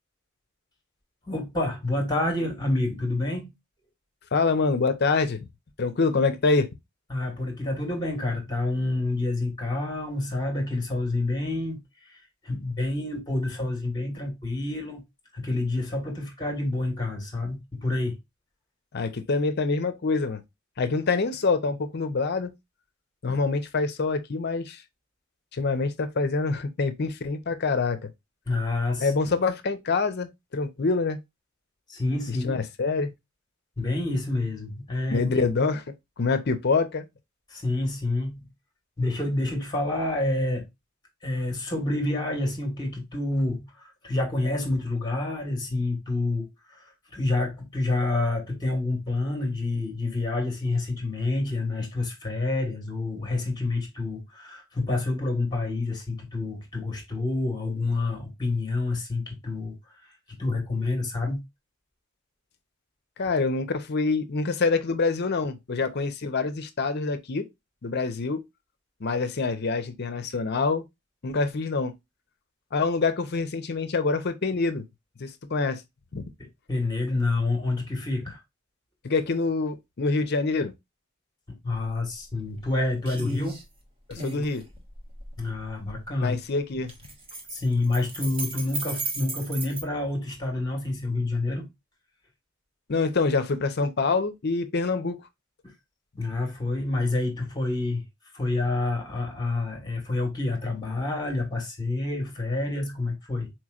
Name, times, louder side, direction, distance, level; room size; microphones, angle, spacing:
voice 1, 1.2-3.5 7.1-11.8 12.4-15.0 15.3-18.2 23.3-23.4 28.5-29.1 31.9-32.6 33.8-35.3 37.5-38.4 39.0-40.7 41.2-46.8 47.1-59.8 60.4-61.4 76.7-78.4 81.6-83.6 85.4-86.4 87.5-91.7 96.2-98.0 98.3-103.5, left 2 dB, 20° left, 1.7 m, -28 dB
voice 2, 4.3-5.4 5.8-6.7 18.9-20.4 20.8-22.5 23.2-24.8 25.5-28.1 29.0-31.2 32.4-33.1 35.1-35.8 36.2-37.0 63.2-67.4 67.8-68.4 69.0-70.8 71.2-71.9 72.7-74.8 75.2-75.8 76.1-76.2 79.0-80.7 84.1-84.6 86.2-86.9 92.9-95.2, left 4 dB, 55° left, 0.6 m, -26 dB
sound 1, 81.7-81.9 82.2-82.7 83.1-83.6 84.1-86.0 86.8-89.8, right 2 dB, 25° right, 1.1 m, -35 dB
4.4 x 3.1 x 2.4 m
head